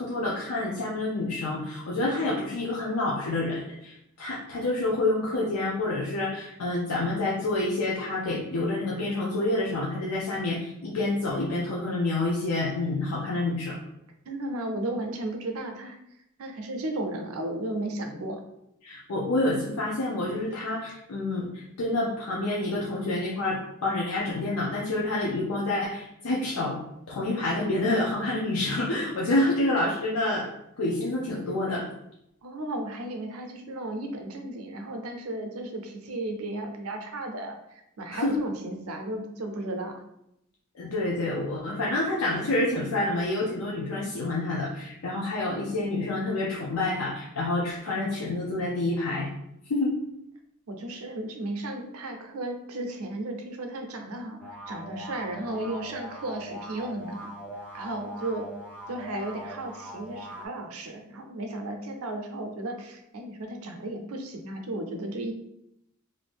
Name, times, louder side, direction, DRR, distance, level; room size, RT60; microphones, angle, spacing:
voice 1, 0.0-13.8 18.8-26.8 27.1-30.5 30.8-31.9 38.1-38.4 40.8-49.3 49.7-50.0, left 2 dB, 90° left, -4 dB, 0.5 m, -28 dB
voice 2, 14.3-16.0 16.4-18.4 32.4-40.0 50.7-54.4 54.7-57.3 57.7-58.5 58.9-65.3, right 1 dB, 70° right, 4 dB, 0.5 m, -34 dB
sound 1, 54.4-60.4, equal, 10° left, 0.4 m, -41 dB
2.6 x 2.5 x 3.3 m, 0.80 s
head